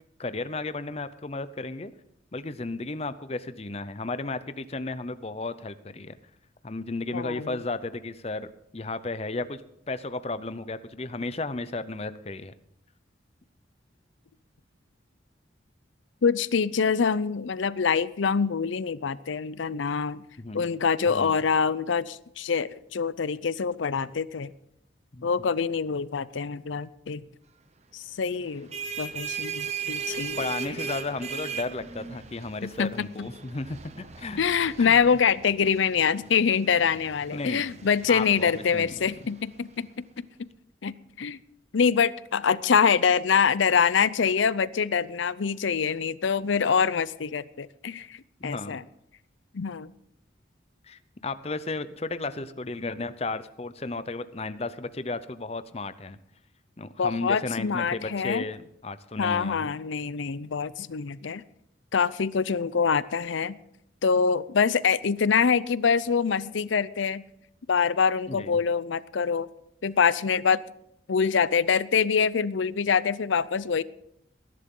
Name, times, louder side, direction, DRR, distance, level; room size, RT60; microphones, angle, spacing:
voice 1, 0.2-1.9 2.3-6.2 6.6-9.6 9.9-12.5 20.4-20.7 21.1-21.4 25.1-25.3 30.4-34.4 34.8-35.0 37.3-37.6 38.1-39.1 48.4-48.8 50.8-56.2 56.8-59.7 68.3-68.6, left 3 dB, 30° left, 13 dB, 0.7 m, -34 dB
voice 2, 7.1-7.6 16.2-20.2 20.5-24.5 25.2-27.3 27.9-28.7 29.0-30.4 32.6-33.3 34.4-39.9 40.8-41.4 41.7-48.8 49.5-49.9 57.0-58.4 59.2-61.4 61.9-63.6 64.0-67.2 67.7-69.5 69.8-70.6 71.1-73.8, left 6 dB, 80° left, 18 dB, 0.5 m, -25 dB
sound 1, 28.5-39.8, right 6 dB, 35° right, 0.9 m, -38 dB
20.0 x 11.0 x 3.8 m, 0.76 s
head